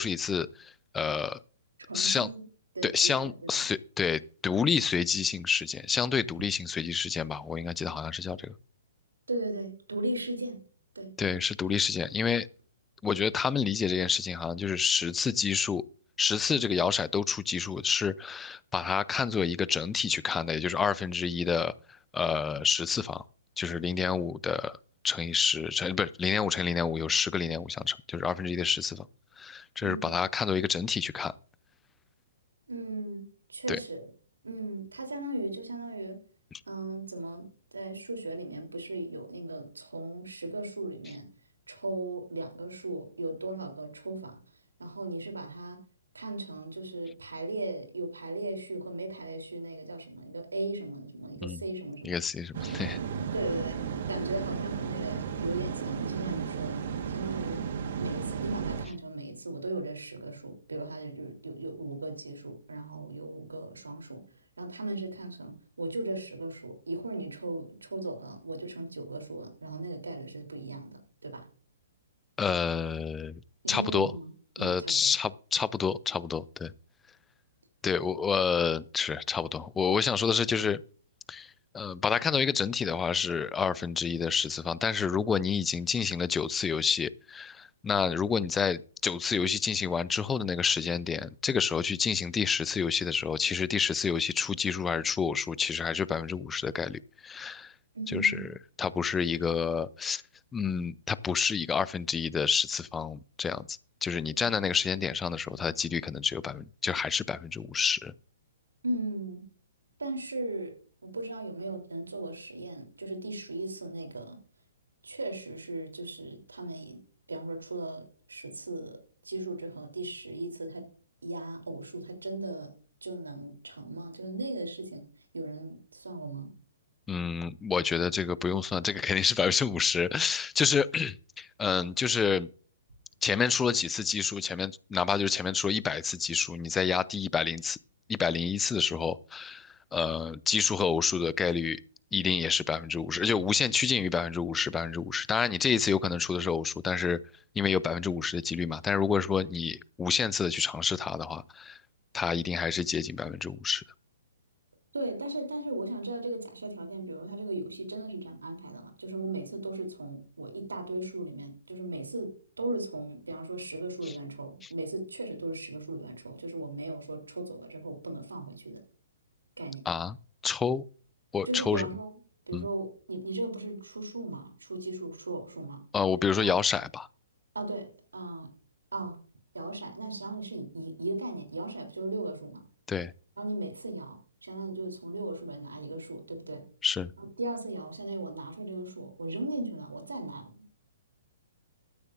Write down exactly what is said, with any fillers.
是一次呃相对相随对独立随机性事件，相对独立性随机事件吧，我应该记得好像是叫这个。对对对，独立事件，对对，是独立事件，因为我觉得他们理解这件事情好像就是十次奇数，十次这个摇骰都出奇数，是把它看作一个整体去看的，也就是二分之一的呃十次方，就是零点五的乘以十乘不是零点五乘以零点五有十个零点五相乘，就是二分之一的十次方，这是把它看作一个整体去看。嗯，确对，实，嗯，它相当于就相当于，嗯，怎么在数学里面不是有那个从十个数里面抽两个数有多少个抽法，然后你是把它看成就是排列有排列序和没排列序，那个叫什么一个 A 什么什么一个 嗯，C 什么什么，一个 C 什么，对，对对对，感觉好像那个有点像，就像你说的，相当于每次你把它看成每一次我都有这十个数，比如它有有有五个奇数，然后有五个双数，然后他们是看成我就这十个数，一会儿你抽抽走了，我就成九个数了，然后那个概率是不一样的，对吧？呃，差不多，嗯，呃，差不多。差差不多，差不多，对。对，我我是差不多。我我想说的是，就是，呃，把它看作一个整体的话是二分之一的十次方，但是如果你已经进行了九次游戏，那如果你在九次游戏进行完之后的那个时间点，这个时候去进行第十次游戏的时候，其实第十次游戏出奇数还是出偶数，其实还是百分之五十的概率，就是它不是一个，嗯，它不是一个二分之一的十次方这样子。就是你站在那个时间点上的时候，它的几率可能只有百分，就还是百分之五十。嗯，但是我不知道有没有人做过实验，就是第十一次那个，确实是就是他们比方说出了十次奇数之后，第十一次他压偶数，他真的就能成吗？就是那个事情有人算过吗？嗯，我觉得这个不用算，这个肯定是百分之五十，就是，嗯，就是前面出了几次奇数，前面哪怕就是前面出了一百次奇数，你在压第一百零次、一百零一次的时候，呃，奇数和偶数的概率一定也是百分之五十，而且无限趋近于百分之五十、百分之五十。当然，你这一次有可能出的是偶数，但是因为有百分之五十的几率嘛，但是如果说你无限次的去尝试它的话，它一定还是接近百分之五十的。对，但是但是我想知道这个假设条件，比如说他这个游戏真的是这样安排的吗？就是我每次都是从我一大堆数里面，就是每次都是从，比方说十个数里面抽，每次确实都是十个数里面抽，就是我没有说抽走了之后不能放回去的概念。啊，抽，我就是比抽什么？方说，比如嗯，说你你这个不是出数吗？出奇数、出偶数吗？呃，我比如说摇骰吧。啊对，嗯啊，摇骰那实际上是一一个概念，摇骰不就是六个数吗？对，然后你每次摇，相当于就是从六个数里面拿一个数，对不对？是。第二次摇，相当于我拿出这个数，我扔进去了，我再拿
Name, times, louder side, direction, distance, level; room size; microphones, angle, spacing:
voice 1, 0.0-1.4 1.9-2.3 2.8-8.5 11.2-12.5 13.0-15.8 16.2-21.7 22.1-23.2 23.6-24.8 25.0-29.1 29.4-31.3 33.7-33.8 36.5-36.6 51.4-51.6 52.0-53.0 72.4-73.4 73.7-74.1 74.6-76.7 77.8-80.8 81.3-97.7 98.1-98.5 98.8-100.2 100.5-108.1 127.1-132.5 133.2-137.8 138.1-141.8 142.1-147.2 147.6-151.8 152.1-153.8 169.9-170.2 170.4-170.8 171.3-171.9 172.5-172.7 175.9-177.1 182.9-183.1 186.8-187.1, left 6 dB, 10° left, 0.5 m, -29 dB
voice 2, 1.9-2.5 2.7-3.7 9.3-10.6 10.9-11.1 29.8-30.2 32.7-34.1 34.4-36.2 36.7-41.3 41.7-44.4 44.8-45.8 46.1-52.2 53.3-53.8 54.1-57.7 58.0-64.2 64.6-71.4 73.6-74.3 74.6-75.1 97.9-98.5 104.4-104.6 108.8-109.5 110.0-110.8 111.0-114.4 115.0-117.0 117.3-120.9 121.2-122.7 123.0-125.1 125.3-126.5 154.9-168.8 169.6-169.8 171.4-172.2 172.5-175.8 176.4-176.5 177.5-178.5 178.9-179.2 179.5-182.7 183.4-186.6 187.4-190.6, right 2 dB, 75° right, 3.4 m, -37 dB
sound 1, 52.5-58.9, right 7 dB, 50° right, 1.5 m, -34 dB
14.5 x 13.0 x 2.6 m
figure-of-eight pair, 120°, 0 cm